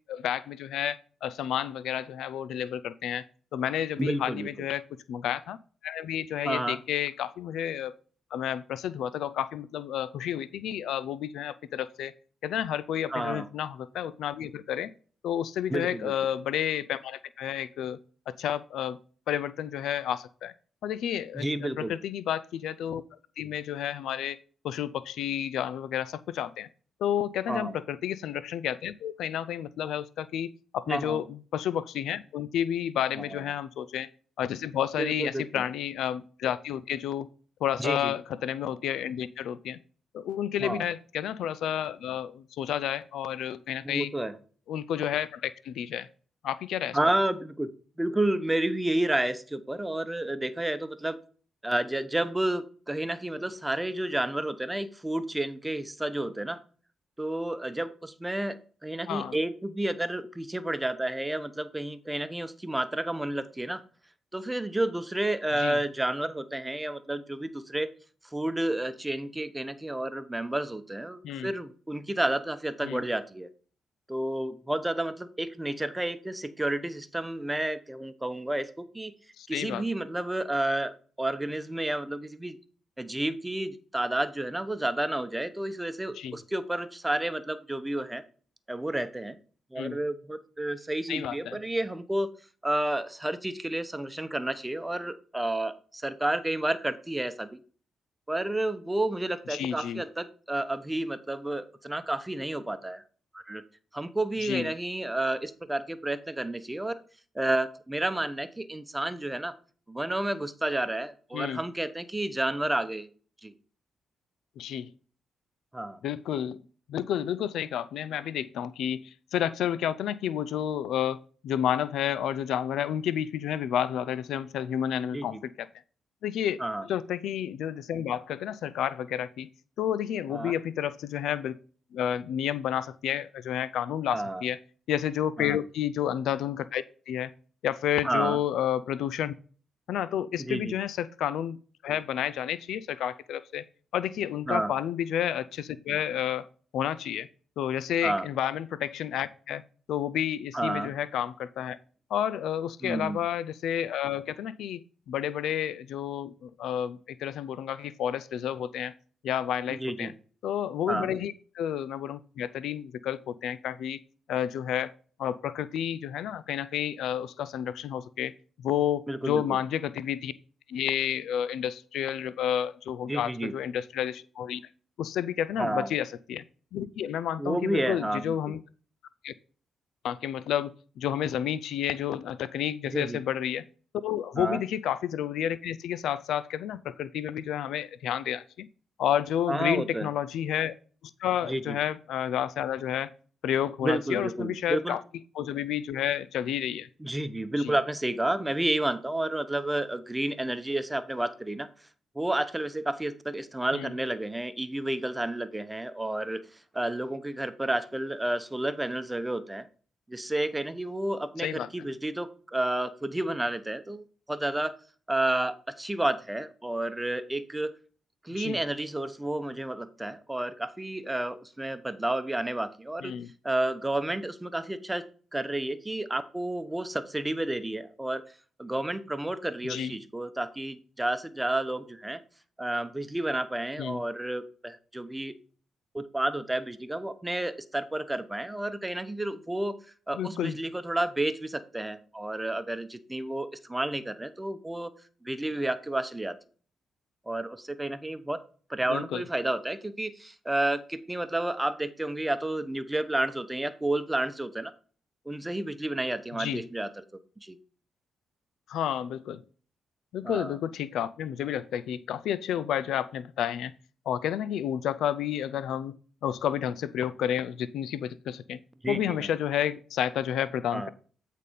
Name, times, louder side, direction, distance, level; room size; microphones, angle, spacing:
voice 1, 0.1-3.2 3.5-4.8 5.1-5.6 5.8-7.9 8.3-12.1 12.4-14.9 15.2-18.0 18.4-19.0 19.3-20.5 20.8-23.0 23.4-24.4 24.6-26.7 27.0-34.1 34.4-37.3 37.6-39.8 40.1-44.1 44.7-46.1 46.4-47.0 59.1-59.4 65.6-65.8 71.2-71.5 72.8-73.0 79.4-79.8 86.2-86.4 89.8-90.0 91.1-91.6 99.5-100.0 104.4-104.7 111.3-111.6 114.6-114.9 116.0-116.6 116.9-121.2 121.4-125.7 126.2-129.5 129.8-131.6 131.9-134.6 134.9-137.3 137.6-139.3 139.9-141.6 141.8-143.6 143.9-146.5 146.7-147.3 147.6-149.6 149.9-151.8 152.1-154.8 155.1-158.9 159.2-160.1 160.4-164.0 164.3-164.9 165.2-168.3 168.6-170.3 170.7-174.6 175.0-176.4 176.7-178.6 179.2-179.3 180.0-183.6 183.9-188.7 189.0-190.7 191.2-193.1 193.4-195.0 195.4-196.9 197.6-197.7 203.7-203.9 211.4-211.7 218.4-218.6 223.0-223.3 229.6-229.9 233.8-234.0 240.1-240.6 248.9-249.2 256.4-256.6 258.7-259.4 260.1-263.7 264.1-265.9 266.2-268.6 268.9-270.9, left 10 dB, 85° left, 0.4 m, -30 dB
voice 2, 4.0-4.5 6.4-6.8 13.1-13.5 15.7-16.1 21.3-21.9 27.5-27.8 30.9-31.2 33.3-33.4 35.0-35.6 37.8-38.1 40.6-40.9 43.8-44.3 46.9-47.7 48.0-51.2 51.6-56.6 57.2-63.8 64.3-67.9 68.3-73.5 74.1-79.1 79.5-82.6 83.0-88.2 88.7-89.4 89.7-92.3 92.6-97.6 98.3-103.0 103.3-103.6 103.9-107.0 107.3-109.5 109.9-113.1 113.4-113.5 115.7-116.0 125.1-125.4 126.6-126.9 130.3-130.6 134.1-134.4 135.4-135.6 138.0-138.4 140.4-140.7 144.5-144.7 148.0-148.3 150.5-150.9 152.8-153.2 159.7-160.1 160.9-161.1 169.1-169.6 173.1-173.5 175.6-175.9 177.4-178.4 182.9-183.2 184.3-184.6 189.5-190.1 191.4-191.8 193.8-195.0 197.0-201.7 202.1-206.4 206.7-209.7 210.1-214.7 215.1-217.7 218.2-223.2 223.4-225.0 225.3-228.2 228.6-232.2 232.6-235.4 235.9-239.8 240.1-244.9 245.2-246.4 247.3-248.4 248.7-254.7 255.3-257.0 257.4-257.6 260.2-260.6 268.8-269.3 270.7-270.9, right 1 dB, 15° right, 0.9 m, -31 dB
8.2 x 4.2 x 5.2 m
cardioid pair, 65°, 0 cm